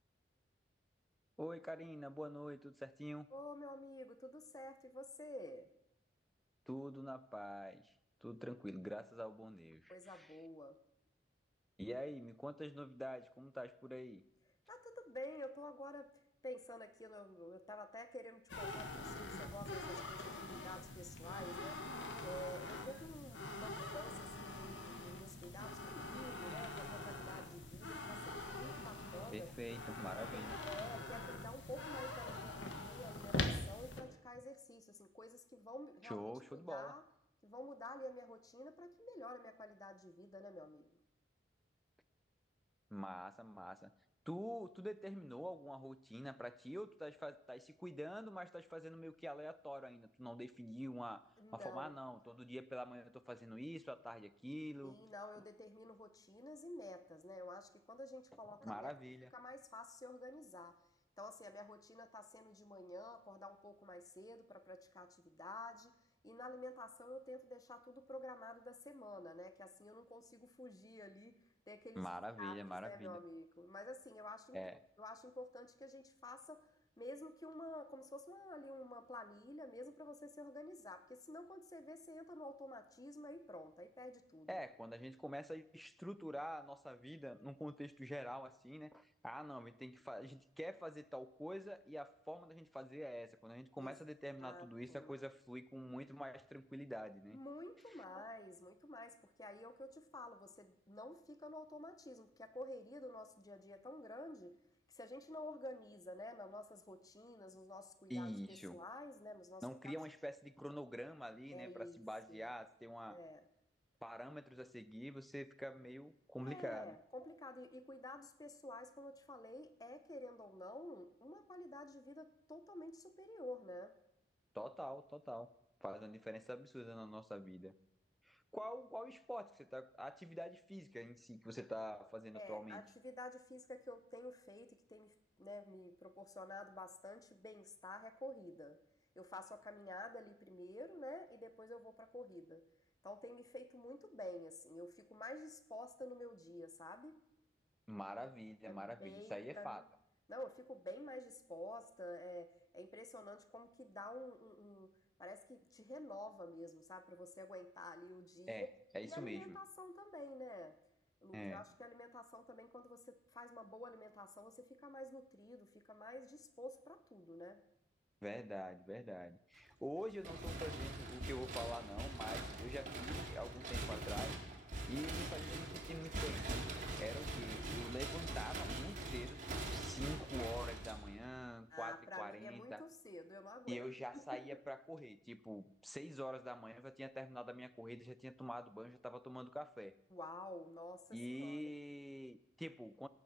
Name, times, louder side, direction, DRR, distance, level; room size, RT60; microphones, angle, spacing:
voice 1, 1.4-3.3 6.7-7.9 8.2-10.4 11.8-14.2 29.3-30.6 36.0-36.9 42.9-43.9 44.3-51.3 51.5-55.0 55.4-55.5 58.6-59.3 72.0-73.2 74.5-74.8 84.5-97.4 98.1-98.2 108.1-108.8 109.6-113.2 114.0-116.9 124.5-125.5 125.8-127.8 128.2-132.8 147.9-149.8 158.5-158.7 158.9-159.6 161.3-161.7 168.2-174.4 174.9-176.5 176.8-182.8 183.7-189.9 191.1-193.1, equal, ahead, 14 dB, 0.4 m, -47 dB
voice 2, 3.3-5.7 9.9-10.8 14.7-16.1 16.4-21.8 22.2-29.5 30.1-36.2 36.5-37.0 37.4-40.9 51.4-52.0 54.8-59.0 59.3-60.8 61.2-65.9 66.2-71.3 71.7-72.1 72.4-74.6 75.0-76.7 77.0-84.6 93.8-93.9 94.4-95.1 97.3-104.6 104.9-109.9 111.5-112.0 112.3-112.5 113.1-113.5 116.4-123.9 132.3-138.8 139.2-142.6 143.0-147.2 148.6-149.8 150.3-154.9 155.2-158.7 159.0-160.7 161.2-167.6 181.7-183.9 184.1-184.4 190.1-191.7, left 1 dB, 20° left, 11 dB, 0.8 m, -51 dB
sound 1, 18.5-34.0, left 2 dB, 90° left, 1.7 m, -45 dB
sound 2, 170.2-181.4, right 1 dB, 45° right, 2.3 m, -43 dB
18.0 x 8.9 x 5.9 m, 0.83 s
head